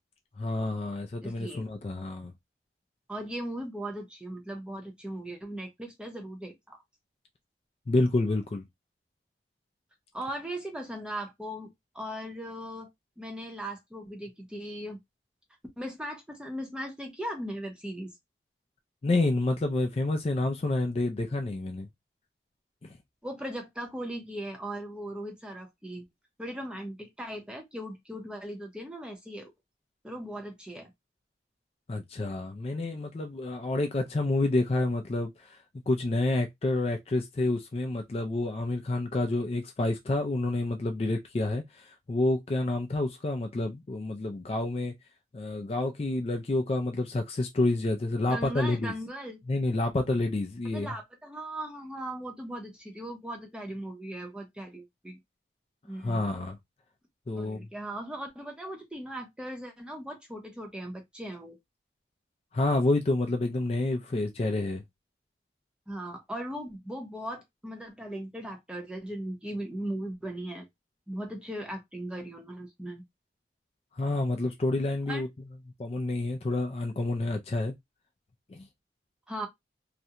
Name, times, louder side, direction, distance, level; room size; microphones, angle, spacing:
voice 1, 0.4-2.3 7.9-8.6 19.0-21.9 31.9-35.6 35.9-44.9 45.3-48.9 49.5-50.9 56.0-56.6 57.3-57.7 62.5-64.8 74.0-75.3 75.8-77.8 78.5-78.6, left 2 dB, 35° left, 0.3 m, -29 dB
voice 2, 1.2-1.7 3.1-6.8 10.1-12.9 13.2-15.0 15.8-18.1 23.2-26.0 26.4-29.5 30.0-30.9 48.3-49.4 50.7-55.2 55.8-56.5 57.4-61.6 65.9-70.7 71.1-73.0 75.1-75.2 79.3-79.5, right 1 dB, 5° right, 0.6 m, -38 dB
2.4 x 2.1 x 2.8 m
head